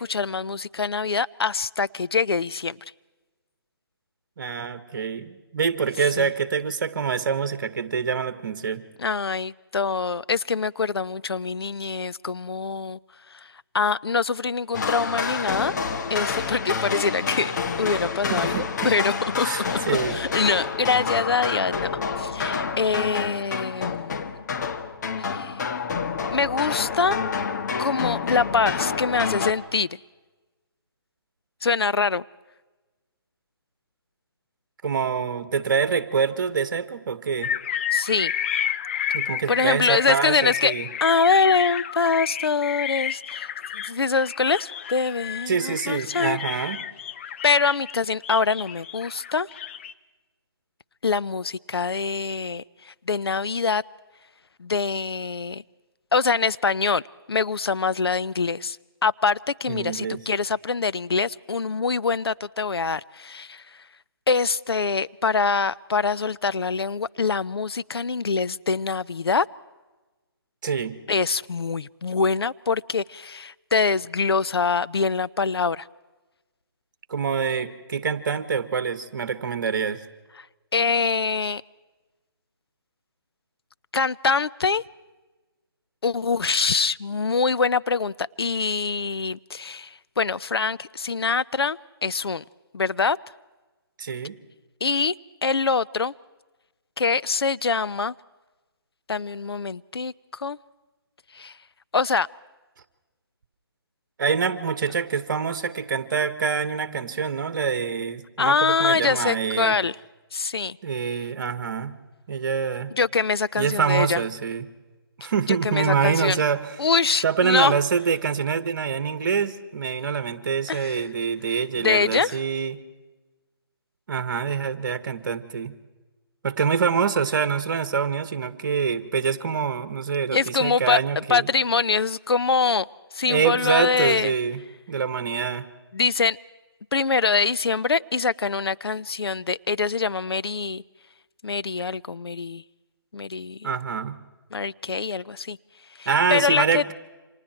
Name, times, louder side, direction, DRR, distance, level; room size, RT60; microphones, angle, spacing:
voice 1, 0.0-2.8 6.2-6.3 9.0-13.0 13.3-13.5 13.7-15.7 16.1-17.5 17.8-21.9 22.2-24.3 25.2-25.6 26.3-27.2 27.8-30.0 31.6-32.2 37.9-38.3 39.5-40.7 41.0-46.4 47.4-49.5 51.0-53.8 54.6-55.6 56.1-57.0 57.3-58.8 59.0-63.6 64.3-69.5 71.1-75.9 80.4-80.5 80.7-81.6 83.9-84.8 86.0-92.4 92.7-93.2 94.8-95.1 95.4-96.1 97.0-98.1 99.1-100.1 100.4-100.6 101.3-101.5 101.9-102.3 108.4-109.9 110.3-110.8 112.9-114.2 115.5-116.4 116.8-117.7 120.7-121.0 121.8-122.4 130.3-131.0 131.3-132.9 133.1-134.3 135.9-136.4 136.9-140.8 141.4-142.6 143.1-143.7 144.5-145.6 146.0-146.9, left 5 dB, 85° left, 18 dB, 0.6 m, -24 dB
voice 2, 4.4-8.8 18.3-18.9 19.4-20.2 34.8-37.5 39.1-40.9 45.5-46.8 59.7-60.2 70.6-71.0 77.1-80.0 94.0-94.4 104.2-109.8 110.8-111.9 112.3-112.9 113.6-114.7 115.2-116.7 117.2-122.8 124.1-125.7 126.4-131.5 133.3-134.6 134.9-135.7 143.6-144.2 146.1-146.9, right 6 dB, 55° right, 12 dB, 1.8 m, -25 dB
sound 1, 14.7-29.5, left 5 dB, 45° left, 1.6 m, -28 dB
sound 2, 37.4-48.0 48.2-49.9, left 9 dB, 30° left, 0.6 m, -31 dB
29.5 x 26.5 x 4.5 m, 1.2 s
figure-of-eight pair, 155°, 13 cm